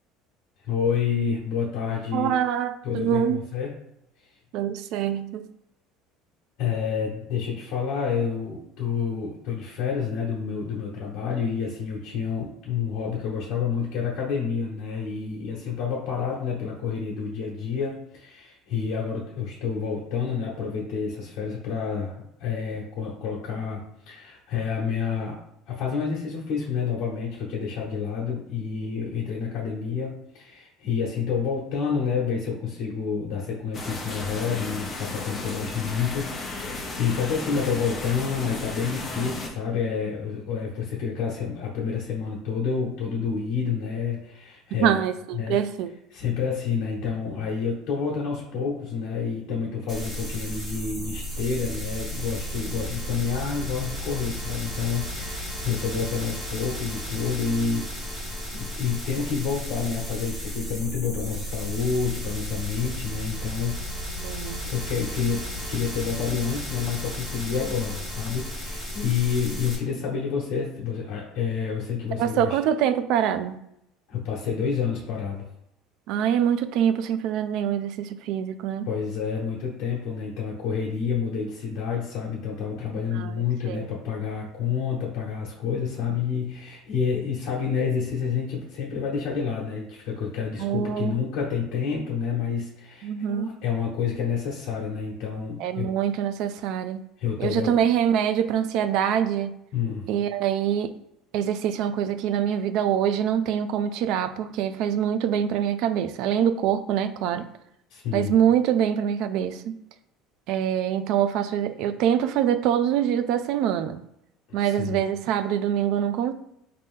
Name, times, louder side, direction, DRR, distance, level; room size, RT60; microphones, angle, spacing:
voice 1, 0.6-2.3 2.8-3.7 6.6-25.4 25.7-45.0 45.3-45.6 46.1-63.8 64.6-72.6 74.1-75.5 78.8-95.9 97.2-97.7 99.7-100.0 107.9-108.3 114.5-115.0, left 6 dB, 60° left, -5 dB, 1.0 m, -29 dB
voice 2, 2.1-3.4 4.5-5.5 44.8-45.9 64.2-64.6 72.2-73.6 76.1-78.9 83.1-83.8 90.6-91.1 93.0-93.5 95.6-97.0 97.4-99.5 100.1-100.9 101.3-107.5 108.1-109.7 110.5-114.0 114.5-116.3, right 9 dB, 60° right, 11 dB, 0.3 m, -24 dB
sound 1, 33.7-39.5, left 3 dB, 20° left, 0.7 m, -34 dB
sound 2, 49.9-69.8, equal, 20° right, 1.4 m, -34 dB
4.1 x 2.6 x 3.6 m, 0.78 s
cardioid pair, 145°, 0 cm